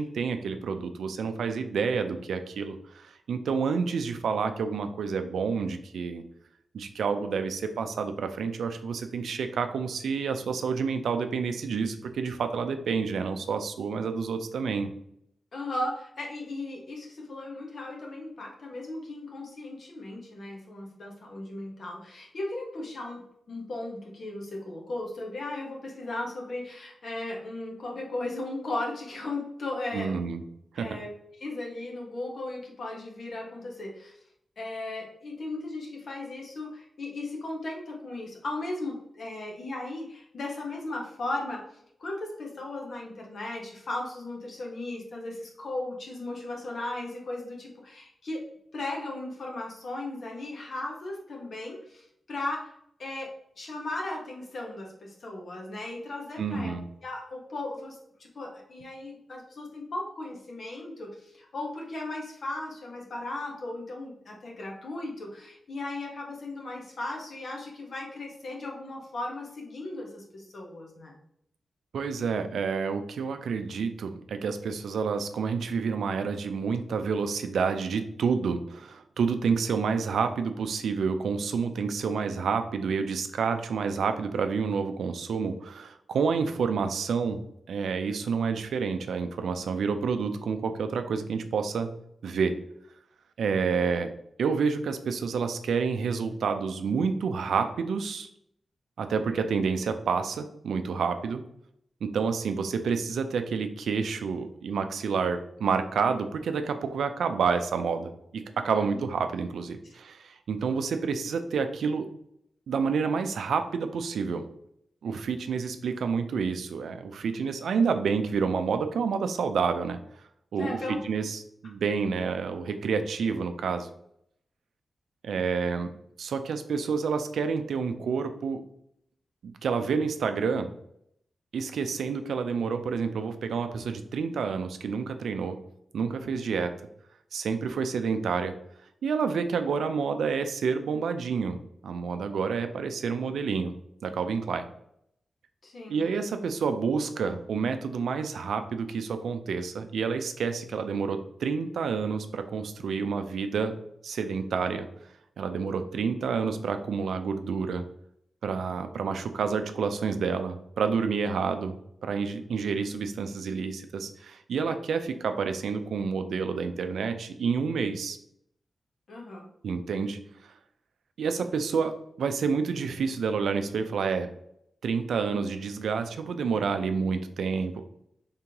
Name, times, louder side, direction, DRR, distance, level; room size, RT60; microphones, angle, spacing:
voice 1, 0.0-6.2 6.7-14.9 29.9-30.4 30.7-31.0 56.4-56.9 71.9-87.4 87.7-91.9 92.2-92.5 93.4-94.1 94.4-98.3 99.0-101.4 102.0-112.1 112.7-114.4 115.0-120.0 120.5-120.7 121.0-123.9 125.2-125.9 126.2-128.6 129.4-130.7 131.5-135.6 135.9-136.7 137.3-138.5 139.0-141.6 141.8-143.7 144.0-144.7 145.9-153.7 154.0-154.9 155.4-157.8 158.4-161.8 162.0-168.2 169.6-170.2 171.2-174.3 174.8-177.8, right 5 dB, 85° right, 8 dB, 0.4 m, -29 dB
voice 2, 15.5-23.2 23.5-30.2 30.7-31.1 31.4-34.1 34.6-41.6 42.0-48.4 48.7-53.3 53.6-56.8 57.0-71.1 99.3-99.4 108.7-109.0 120.6-121.3 145.6-146.0 169.1-169.5, left 2 dB, 65° left, -1 dB, 1.2 m, -36 dB
3.7 x 3.5 x 2.9 m, 0.72 s
cardioid pair, 60°, 0 cm